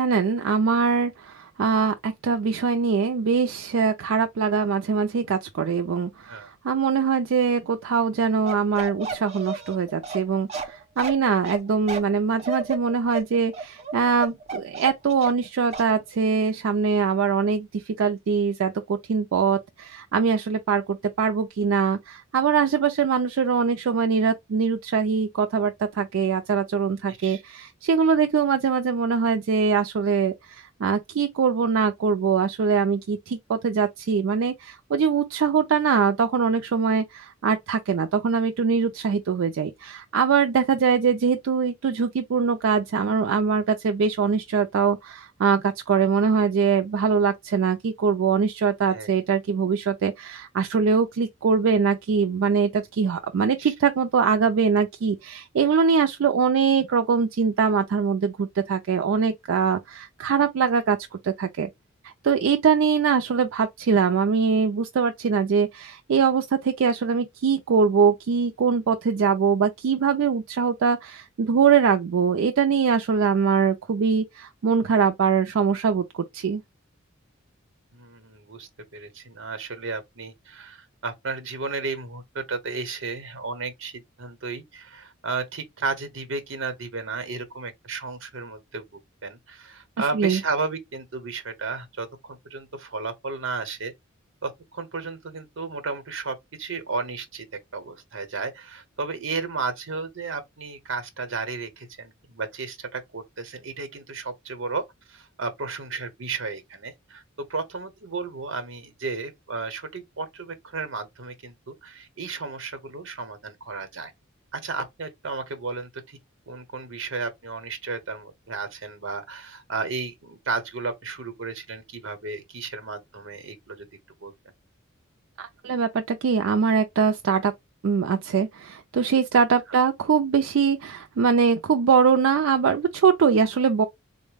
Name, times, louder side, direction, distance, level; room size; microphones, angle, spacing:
voice 1, 0.0-61.0 61.2-61.7 62.0-76.0 76.3-76.6 90.1-90.4 125.4-127.5 127.8-133.9, right 6 dB, 85° right, 0.4 m, -22 dB
Bark, 8.5-15.5 15.7-15.9, right 5 dB, 30° right, 0.6 m, -32 dB
voice 2, 27.1-27.4 48.9-49.1 53.6-53.7 77.9-93.9 94.4-97.5 97.7-114.1 114.5-116.2 116.5-123.9 124.2-124.3 129.3-129.4 129.7-129.8, right 4 dB, 70° right, 0.9 m, -33 dB
3.8 x 2.1 x 3.3 m
head